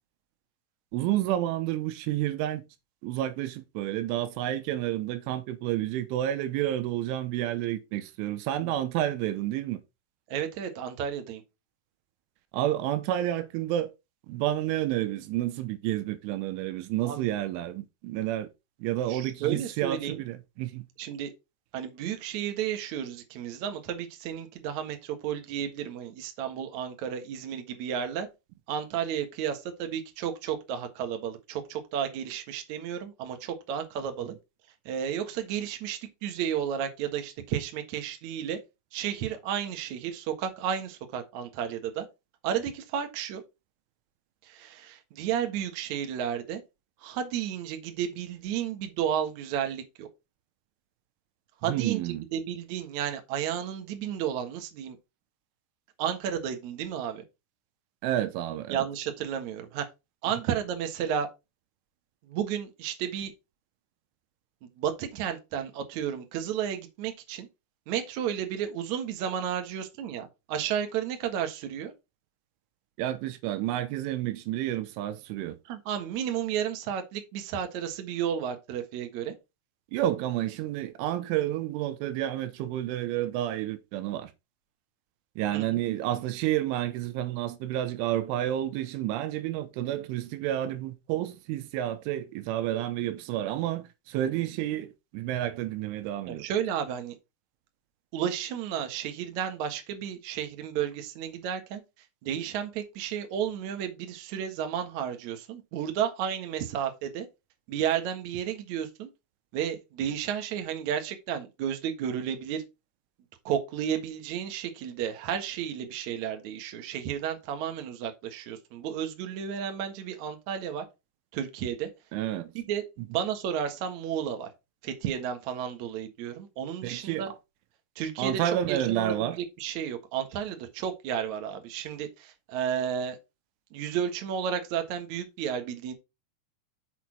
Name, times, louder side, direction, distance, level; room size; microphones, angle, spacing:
voice 1, 0.9-2.6 3.0-9.8 12.5-13.9 14.3-18.5 18.8-20.9 51.6-52.3 58.0-58.8 73.0-75.6 79.9-84.3 85.4-94.9 95.1-96.5 122.1-122.5 126.8-127.3 128.2-129.4, right 13 dB, 85° right, 3.3 m, -30 dB
voice 2, 10.3-11.4 17.1-17.2 19.1-20.2 21.0-21.3 21.7-28.3 28.7-34.3 34.9-38.6 38.9-42.1 42.4-43.4 44.4-46.6 47.0-50.1 51.6-55.0 56.0-57.2 58.7-59.8 60.2-61.3 62.3-63.3 64.6-67.5 67.9-71.9 75.7-79.3 85.5-85.8 96.3-97.1 98.1-101.8 102.2-107.3 107.7-109.1 109.5-112.6 113.5-120.9 121.3-121.9 122.5-124.5 124.8-127.3 128.0-133.2 133.7-135.9, right 9 dB, 65° right, 1.9 m, -32 dB
6.9 x 6.4 x 4.5 m
omnidirectional pair, 5.5 m